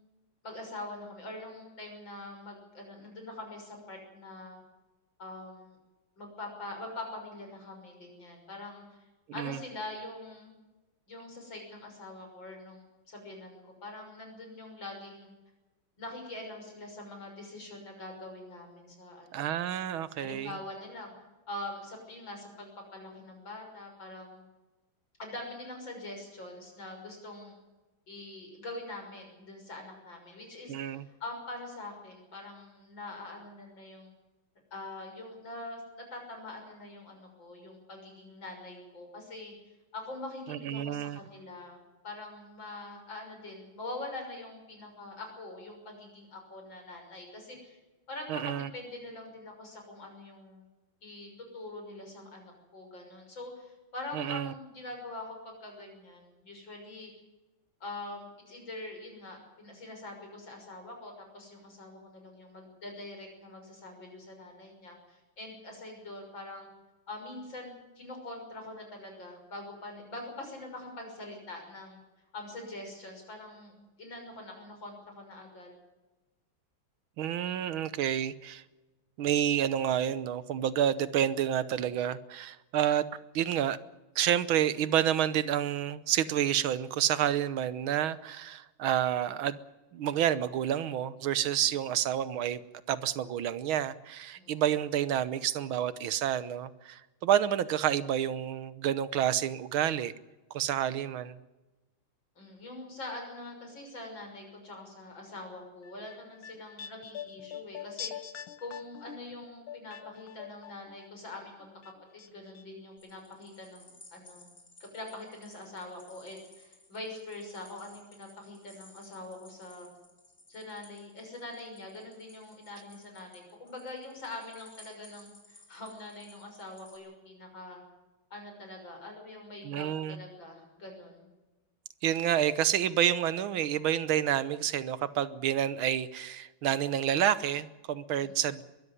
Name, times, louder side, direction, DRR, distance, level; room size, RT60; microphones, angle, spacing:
voice 1, 0.4-4.6 5.2-5.8 6.2-9.1 9.3-10.5 11.1-15.3 16.0-19.5 20.2-21.1 21.5-24.5 25.2-27.6 28.1-34.1 34.7-35.8 36.1-39.5 39.9-41.8 42.0-47.8 48.1-50.6 51.0-57.1 57.8-66.7 67.1-72.0 72.3-75.7 94.4-94.6 102.4-108.1 108.6-111.7 112.1-114.5 114.8-119.9 120.5-127.8 128.3-131.3 138.2-138.4, left 2 dB, 65° left, 3 dB, 6.9 m, -44 dB
voice 2, 19.3-20.5 30.7-31.0 40.5-41.2 48.3-48.7 54.1-54.5 77.2-78.6 79.2-83.1 83.3-83.8 84.2-89.6 89.9-92.6 92.9-100.1 100.5-101.4 129.6-130.2 132.0-138.6, right 10 dB, 80° right, 16 dB, 1.7 m, -29 dB
sound 1, 105.8-111.1 111.3-112.3 112.5-112.6, left 9 dB, 85° left, 1.9 m, -44 dB
sound 2, 113.0-127.0, left 2 dB, 45° left, 4.9 m, -58 dB
22.0 x 13.5 x 9.8 m, 1.1 s
omnidirectional pair, 2.2 m